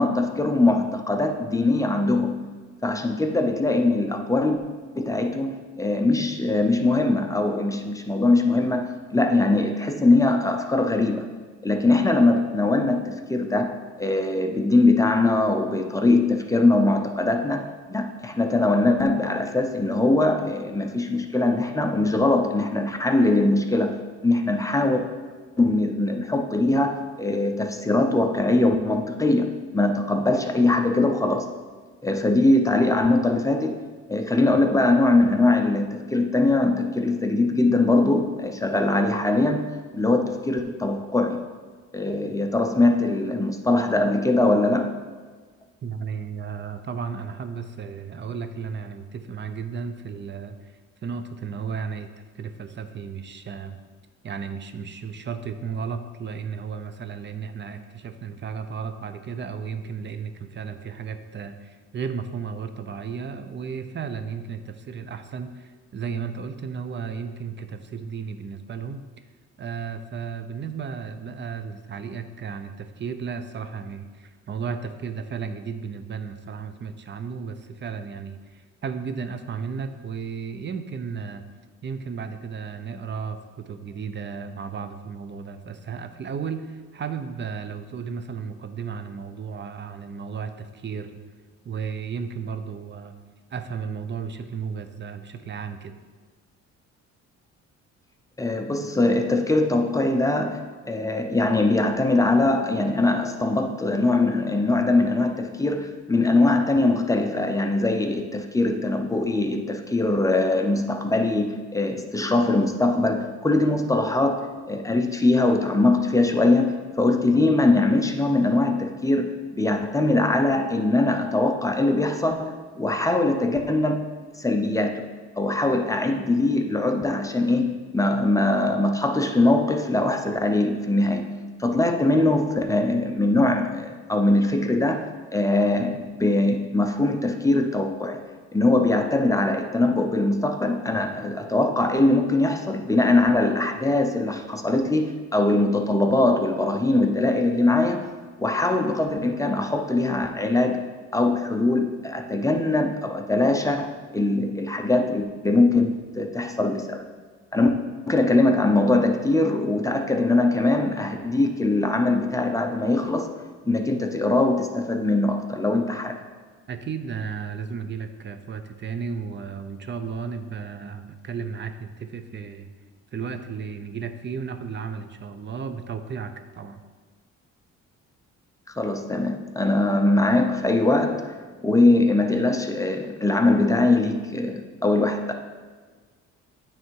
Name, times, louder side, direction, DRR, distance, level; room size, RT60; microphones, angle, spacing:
voice 1, 0.0-2.3 2.8-4.6 4.9-11.3 11.6-25.0 25.6-31.5 32.0-33.8 34.1-39.7 39.9-41.4 41.9-44.9 98.4-124.0 124.4-125.1 125.4-131.3 131.6-138.2 138.5-148.1 148.4-150.8 151.1-157.0 157.5-157.7 158.1-163.4 163.6-166.2 178.8-181.3 181.6-185.3, left 2 dB, 10° left, 4 dB, 0.7 m, -22 dB
voice 2, 45.8-50.7 51.0-53.8 54.2-69.0 69.6-81.4 81.8-91.2 91.6-93.1 93.5-95.9 166.7-172.7 173.1-176.8, right 6 dB, 35° right, 9 dB, 0.6 m, -34 dB
8.8 x 3.5 x 4.6 m, 1.5 s
cardioid pair, 90°, 30 cm